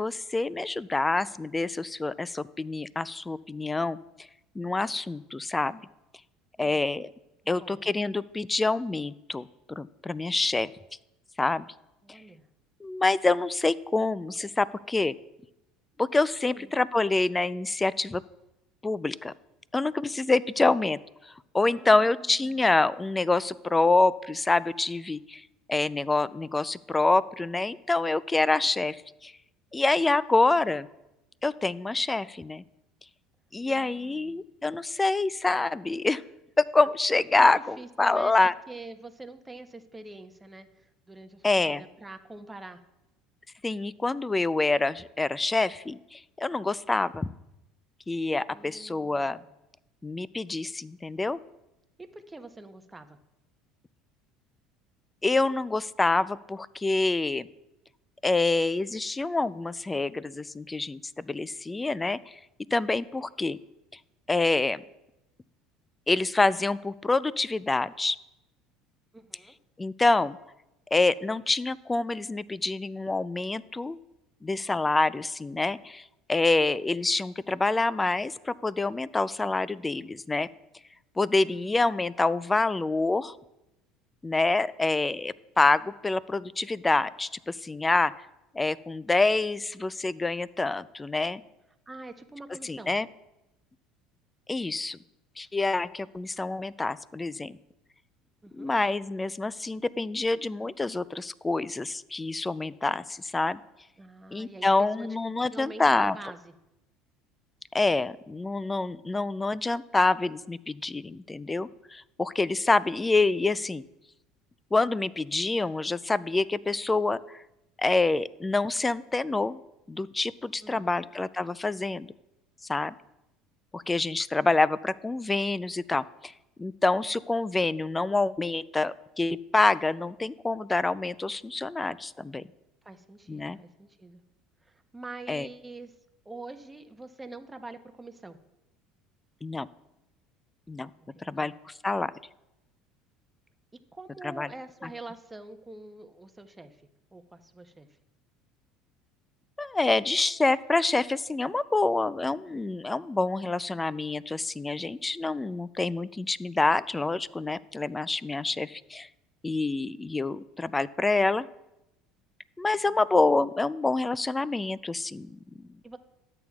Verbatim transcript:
Você me ajudasse, me desse a sua essa opini a sua opinião num assunto, sabe. Eh, eu tô Conta. querendo pedir aumento para o para minha chefe, sabe. Olha. Mas eu não sei como, você sabe por quê? Porque eu sempre Hum. trabalhei na iniciativa pública, eu nunca precisei pedir aumento. Ou então eu tinha um negócio próprio, sabe, eu tive, eh, negó negócio próprio, né, então eu que era a chefe. E aí agora, eu tenho uma chefe, né. E aí, eu não sei, sabe, como É chegar, como difícil, né, falar. porque você não tem essa experiência, né, durante a sua vida É. pra comparar. Sim, e quando eu era era chefe, eu não gostava que a Hum. pessoa me pedisse, entendeu. E por que você não gostava? Eu não gostava porque, eh, existiam algumas regras, assim, que a gente estabelecia, né, e também porque, eh, eles faziam por produtividade. Uhum. Então, eh, não tinha como eles me pedirem um aumento de salário, assim, né, eh, eles tinham que trabalhar mais pra poder aumentar o salário deles, né. Poderia aumentar o valor, né, eh, pago pela produtividade, tipo assim, ah, eh, com dez você ganha tanto, né. Ah, é tipo uma Tipo assim, comissão. né. Isso, que a que a comissão aumentasse, por exemplo. Uhum. Mas mesmo assim dependia de muitas outras coisas que isso aumentasse, sabe. Ah, e aí a Então pessoa te não não pediu aumento na adiantava. base. É, não não não não adiantava eles me pedirem, entendeu. Porque eles sabem e e assim, quando me pediam, eu já sabia que a pessoa, eh, não se antenou do tipo de trabalho Uhum. que ela estava fazendo, sabe. Porque a gente trabalhava pra convênios e tal. Então se o convênio não aumenta o que ele paga, não tem como dar aumento aos funcionários também, Faz sentido, né. faz sentido. É. Mas hoje você não trabalha por comissão? Não. Não, eu Entendi. trabalho por salário. E Eu como trabalho é a sua aqui. relação com o seu chefe, ou com a sua chefe? É, de chefe pra chefe, assim, é uma boa, é um é um bom relacionamento, assim, a gente não não tem muita intimidade, lógico, né, porque ela é macho minha chefe e e eu trabalho pra ela. Mas é uma boa, é um bom relacionamento, assim. E vo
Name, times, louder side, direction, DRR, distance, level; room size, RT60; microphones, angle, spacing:
voice 1, 0.0-4.0 4.6-5.8 6.6-7.1 7.5-10.7 11.4-11.6 12.1-12.2 12.8-15.1 16.0-18.2 18.8-19.3 19.7-25.4 25.7-29.3 29.7-30.9 31.4-32.6 33.5-36.2 36.6-38.5 41.4-41.8 43.6-47.3 48.1-49.4 50.0-51.4 55.2-57.5 58.2-62.4 62.7-63.6 64.3-64.8 66.1-68.2 69.8-70.4 70.9-74.0 74.4-80.5 81.2-83.3 84.2-88.1 88.5-91.4 92.6-93.1 94.5-95.0 95.4-97.6 98.5-103.6 104.3-106.2 107.7-113.8 114.7-117.4 117.8-119.6 119.9-122.1 122.7-122.9 123.7-126.3 126.6-132.4 133.3-133.6 135.3-135.5 139.4-139.7 140.7-140.9 141.2-142.1 144.2-144.5 149.6-159.1 159.4-161.5 162.6-165.7, left 3 dB, 15° left, 18 dB, 0.4 m, -26 dB
voice 2, 12.0-12.5 16.5-16.7 21.6-22.7 30.7-30.8 33.7-34.4 37.4-38.3 38.7-42.8 48.5-49.5 52.0-53.2 69.1-69.6 81.4-82.0 91.9-92.9 98.4-98.7 104.0-105.1 105.5-106.5 120.6-121.1 132.8-134.2 134.6-136.0 136.2-138.4 141.0-141.6 143.7-148.0 162.9-163.0 165.8-166.0, right 2 dB, 15° right, 8 dB, 0.9 m, -46 dB
12.5 x 8.7 x 2.4 m, 0.91 s
supercardioid pair, 85°, 0 cm